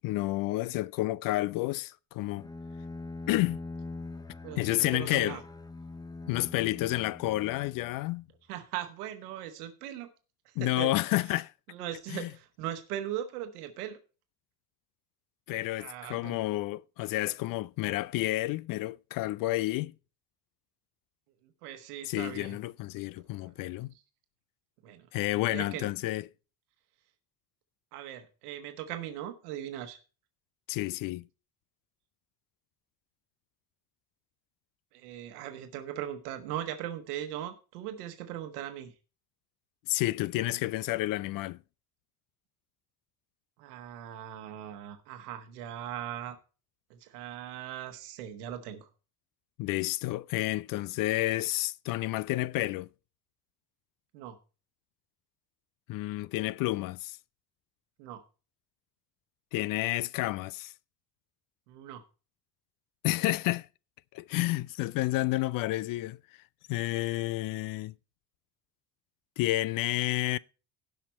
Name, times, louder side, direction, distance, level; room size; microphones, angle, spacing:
voice 1, 0.0-2.5 3.3-3.6 4.6-5.4 6.3-8.3 10.6-11.5 12.1-12.3 15.5-19.9 22.1-23.9 25.1-26.2 30.7-31.3 39.9-41.6 49.6-52.9 55.9-57.2 59.5-60.7 63.0-63.7 64.1-66.2 66.7-67.9 69.4-70.4, left 17 dB, 45° left, 0.4 m, -30 dB
Bowed string instrument, 2.4-8.2, left 3 dB, 10° left, 0.8 m, -43 dB
voice 2, 4.4-5.4 8.5-10.1 10.4-10.9 11.7-14.0 15.8-16.4 21.4-22.6 24.8-25.9 27.9-30.0 34.9-38.9 43.6-46.4 46.9-48.9 54.1-54.4 58.0-58.2 61.7-62.0, right 11 dB, 70° right, 1.4 m, -39 dB
16.5 x 5.7 x 4.2 m
figure-of-eight pair, 50°, 47 cm